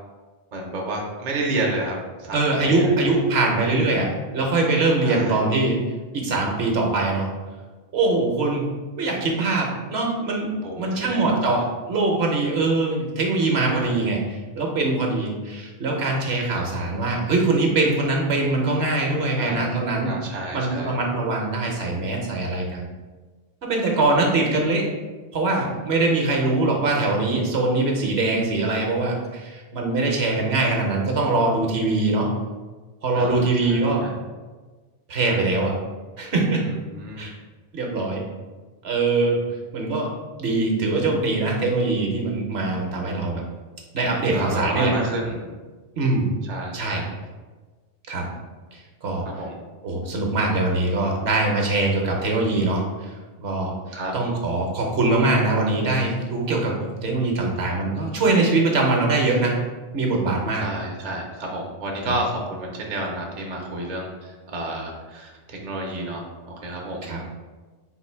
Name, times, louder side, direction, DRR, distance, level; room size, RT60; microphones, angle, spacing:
voice 1, 0.5-2.9 5.0-5.5 10.6-11.5 13.8-14.0 19.4-19.7 20.0-20.9 24.0-24.1 33.1-34.2 36.6-37.3 44.3-45.5 46.4-47.0 49.2-49.6 53.9-54.1 60.5-67.2, right 1 dB, 45° right, -1 dB, 0.6 m, -31 dB
voice 2, 2.3-4.1 4.3-5.8 6.1-7.3 7.9-8.7 9.0-10.5 10.8-20.1 20.5-22.9 23.7-24.9 25.3-32.3 33.0-34.0 35.1-35.7 36.2-36.7 37.2-37.3 37.7-38.2 38.8-39.4 39.7-40.1 40.4-43.4 43.9-44.9 46.0-46.3 46.7-47.0 48.1-48.2 48.7-49.2 49.8-53.1 53.4-59.6 59.9-60.7 62.0-62.2 67.0-67.2, right 2 dB, 60° right, 0 dB, 1.0 m, -22 dB
3.9 x 2.6 x 4.3 m, 1.3 s
omnidirectional pair, 1.2 m